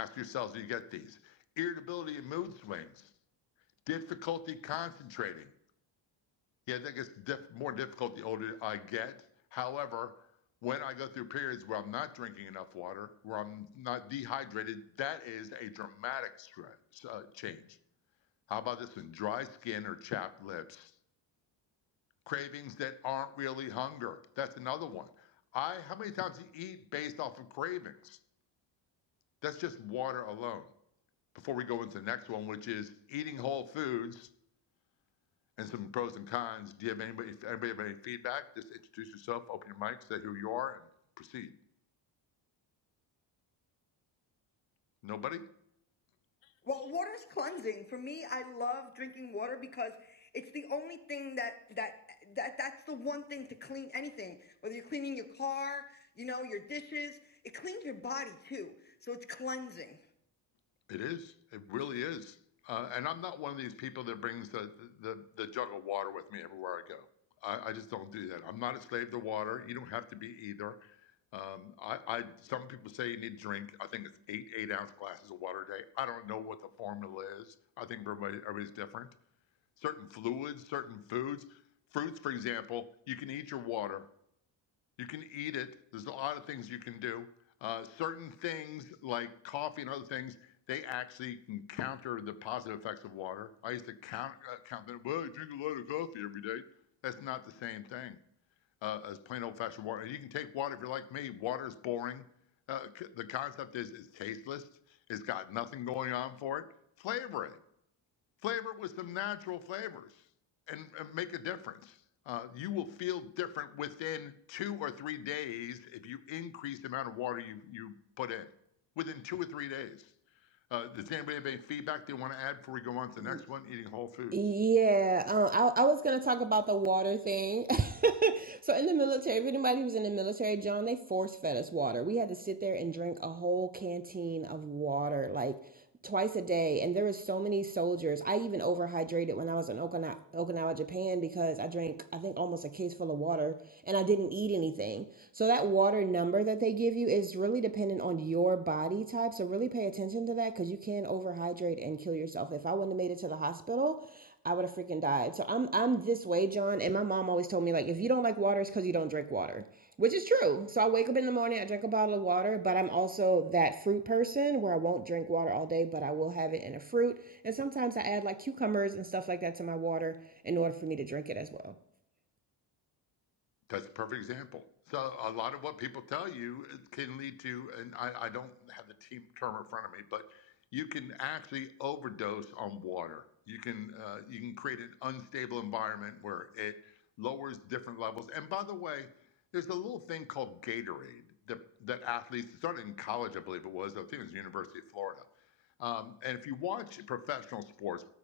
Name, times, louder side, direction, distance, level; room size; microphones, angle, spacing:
voice 1, 0.0-3.1 3.9-5.5 6.7-9.3 9.5-10.2 10.6-17.7 18.5-20.9 22.3-25.3 25.5-28.2 29.4-30.7 31.3-34.3 35.6-40.9 41.2-41.5 45.0-45.5 60.9-62.4 62.6-67.1 67.4-71.0 71.3-79.1 79.8-81.6 81.9-84.1 85.0-87.3 87.6-96.6 97.0-98.2 98.8-102.3 102.7-104.7 105.1-106.7 107.0-107.6 108.4-110.2 110.7-112.0 112.3-118.5 119.0-120.1 120.7-124.4 173.7-189.1 189.5-195.2 195.8-198.1, left 11 dB, 75° left, 0.8 m, -39 dB
voice 2, 46.6-51.9 52.2-60.0, left 4 dB, 20° left, 1.2 m, -39 dB
voice 3, 124.3-135.6 136.0-159.6 160.0-170.2 170.4-171.7, right 3 dB, 20° right, 0.6 m, -31 dB
13.0 x 8.6 x 5.2 m
cardioid pair, 115°, 46 cm